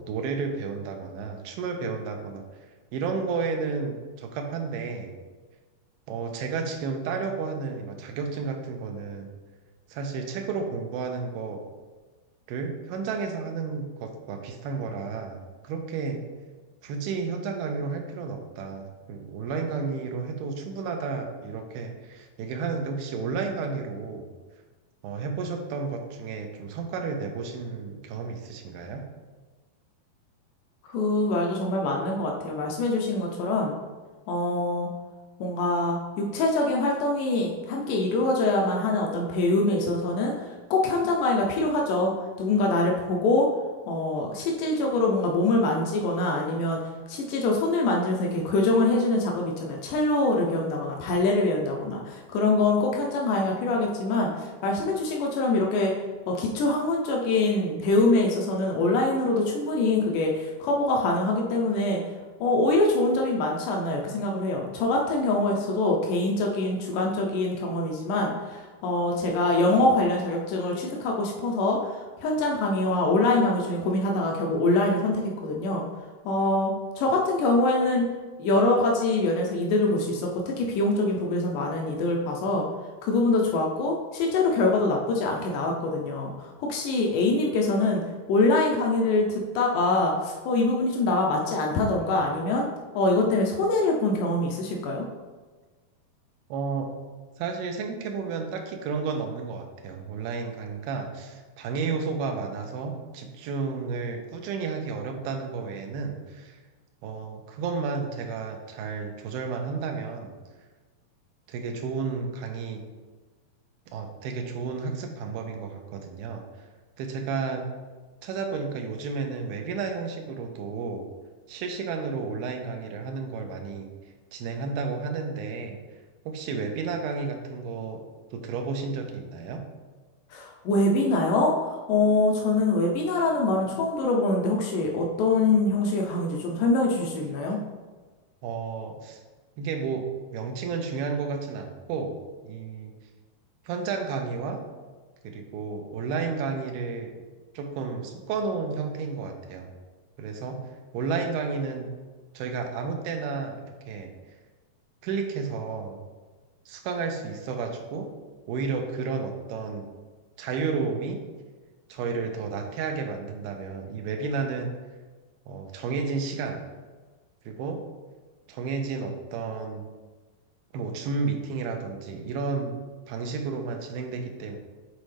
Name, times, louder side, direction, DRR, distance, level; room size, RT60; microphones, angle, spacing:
voice 1, 0.0-2.4 2.9-5.1 6.1-9.3 9.9-11.6 12.5-16.3 16.8-24.3 25.0-29.1 96.5-96.9 97.4-106.6 107.0-110.3 111.5-112.8 113.9-116.4 117.0-117.7 118.2-121.1 121.5-123.9 124.3-125.8 126.3-128.0 128.3-129.6 138.4-139.2 139.6-142.2 142.4-142.9 143.7-144.6 145.2-147.2 147.5-149.7 150.2-150.6 150.9-151.9 152.3-154.1 155.0-156.0 156.7-158.1 158.5-159.9 160.4-161.2 161.9-164.8 165.5-166.6 167.5-167.8 168.5-169.8 170.7-172.8 173.1-174.6, right 5 dB, 80° right, 4 dB, 2.5 m, -32 dB
voice 2, 30.8-33.8 34.3-34.9 35.4-40.3 40.7-42.1 42.4-43.5 43.9-46.8 47.1-55.9 56.3-62.0 62.4-71.8 72.2-75.8 76.2-78.1 78.4-82.7 83.0-88.0 88.3-92.6 92.9-95.1 130.3-137.6, left 2 dB, 85° left, 0 dB, 1.8 m, -24 dB
7.7 x 4.1 x 3.2 m, 1.3 s
omnidirectional pair, 4.5 m